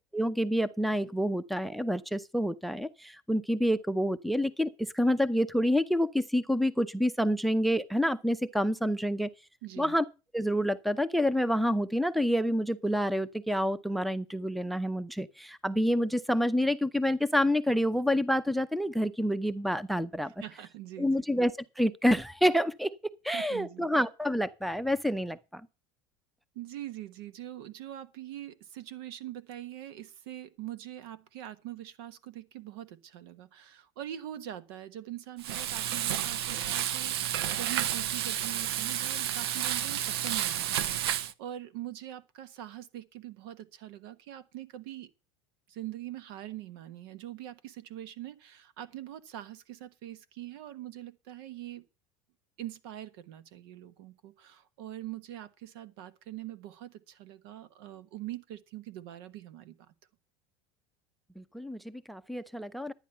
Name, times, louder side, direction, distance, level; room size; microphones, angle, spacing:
voice 1, 0.1-9.3 9.8-10.0 10.3-20.3 21.0-22.9 23.2-25.6 61.4-62.9, equal, ahead, 0.6 m, -28 dB
voice 2, 9.6-9.9 20.4-21.2 23.3-23.9 26.5-37.1 37.5-45.1 45.7-51.8 52.6-59.9, right 13 dB, 75° right, 1.4 m, -43 dB
Frying (food), 35.4-41.3, right 11 dB, 90° right, 0.8 m, -31 dB
11.5 x 9.4 x 5.6 m
supercardioid pair, 125°, 13 cm